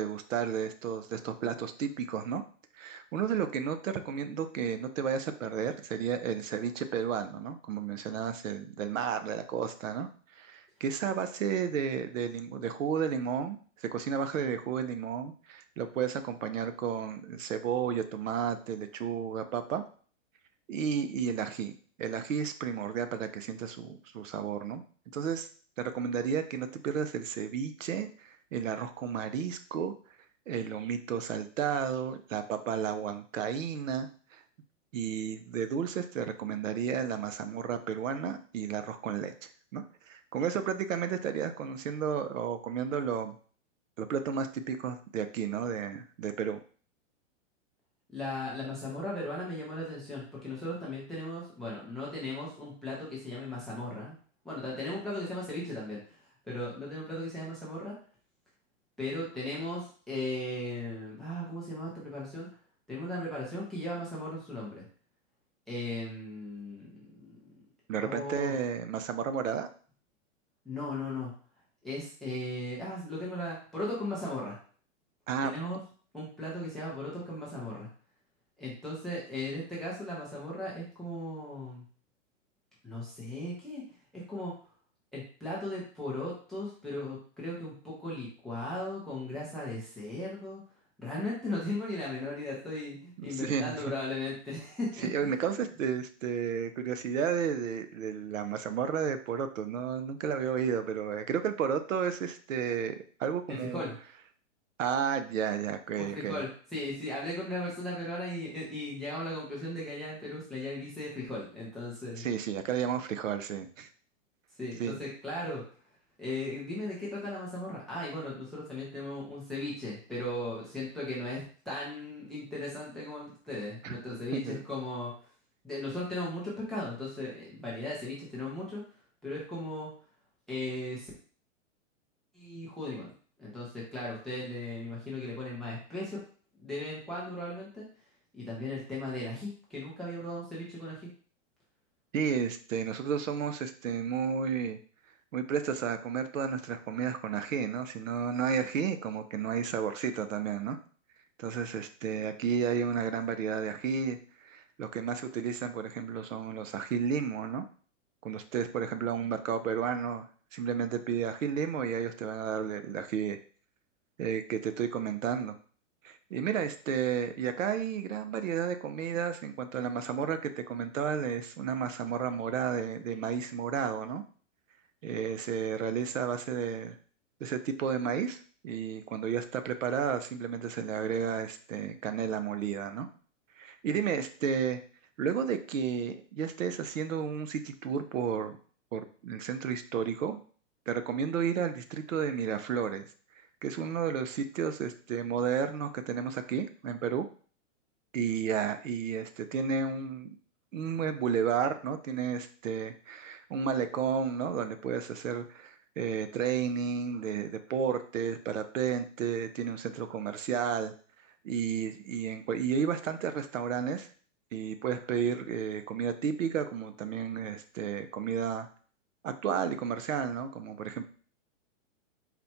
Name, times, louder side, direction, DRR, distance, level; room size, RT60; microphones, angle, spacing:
voice 1, 0.0-2.4 2.8-10.1 10.4-19.8 20.7-21.7 22.0-24.8 25.1-25.5 25.8-29.9 30.5-34.4 34.9-39.3 39.7-43.4 44.0-46.6 67.9-69.7 75.3-75.5 93.2-93.8 95.0-103.8 104.8-106.4 112.2-113.9 114.8-115.0 123.8-124.0 124.3-124.6 142.1-144.8 145.3-150.8 151.4-157.6 158.2-160.3 160.5-163.4 164.2-165.6 166.0-174.2 175.0-177.0 177.4-178.4 178.6-183.1 183.6-184.8 185.2-188.6 188.9-190.4 190.9-193.1 193.6-197.3 198.1-200.4 200.7-210.9 211.4-214.1 214.5-218.7 219.2-221.0, right 7 dB, 85° right, 10 dB, 0.7 m, -32 dB
voice 2, 48.1-54.2 54.4-56.2 56.5-57.9 59.0-62.5 62.9-64.8 65.7-67.4 68.0-68.6 70.7-71.3 71.8-74.6 75.4-75.8 76.1-77.9 78.6-81.8 82.8-83.8 84.1-84.5 85.1-90.6 91.0-95.4 103.5-104.0 106.0-112.3 114.6-115.6 116.2-125.1 125.6-128.8 129.2-129.9 130.5-131.1 132.3-133.1 133.4-136.2 136.6-137.8 138.3-141.0, left 1 dB, ahead, -7 dB, 0.3 m, -37 dB
4.2 x 2.2 x 4.1 m, 0.43 s
hypercardioid pair, 140°, 38 cm